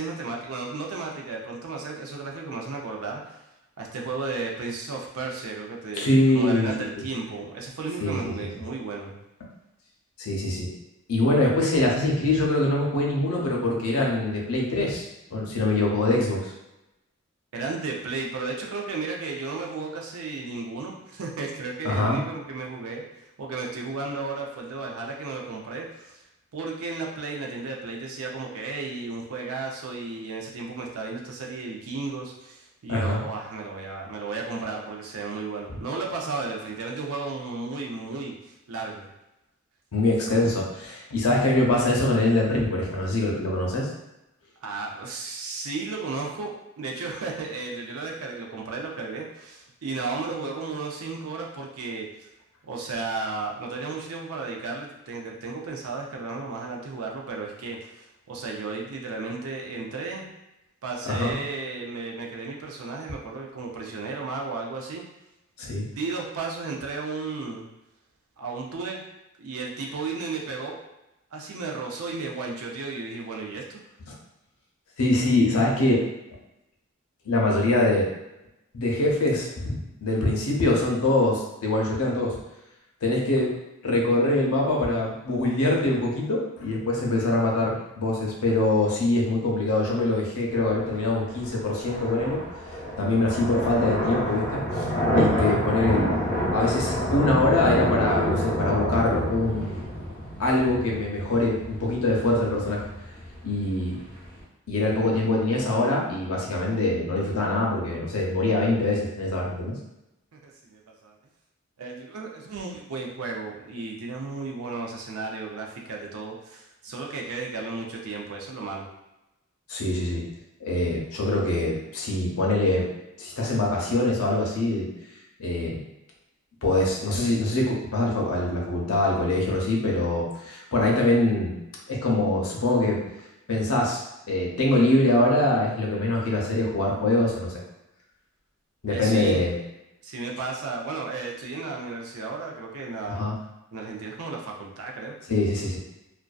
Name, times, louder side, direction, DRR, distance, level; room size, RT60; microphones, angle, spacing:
voice 1, 0.0-3.4 3.8-9.2 17.5-26.2 26.5-39.1 44.6-52.3 52.6-60.3 60.8-65.0 66.0-67.7 68.4-69.0 69.4-70.8 71.3-73.6 110.3-111.2 111.8-118.9 138.9-139.4 140.0-143.3 143.7-145.1, right 3 dB, 80° right, 0 dB, 0.5 m, -34 dB
voice 2, 6.0-6.7 6.9-7.0 8.0-8.2 10.2-10.7 11.1-15.1 15.3-16.5 21.8-22.2 32.9-33.2 39.9-43.9 61.0-61.4 65.6-65.9 75.0-76.0 77.3-78.1 78.7-82.4 83.0-83.5 83.8-92.4 93.0-94.9 95.1-96.0 96.5-99.8 100.4-102.8 103.4-104.0 104.7-109.8 119.7-120.2 120.6-122.9 123.2-124.9 125.4-125.8 126.6-131.6 131.9-133.0 133.5-134.0 134.3-137.5 138.8-139.6 143.1-143.3 145.3-145.8, left 2 dB, 85° left, -2 dB, 0.6 m, -24 dB
sound 1, 90.5-104.4, equal, 30° left, 0.7 m, -28 dB
2.5 x 2.2 x 2.3 m, 0.91 s
head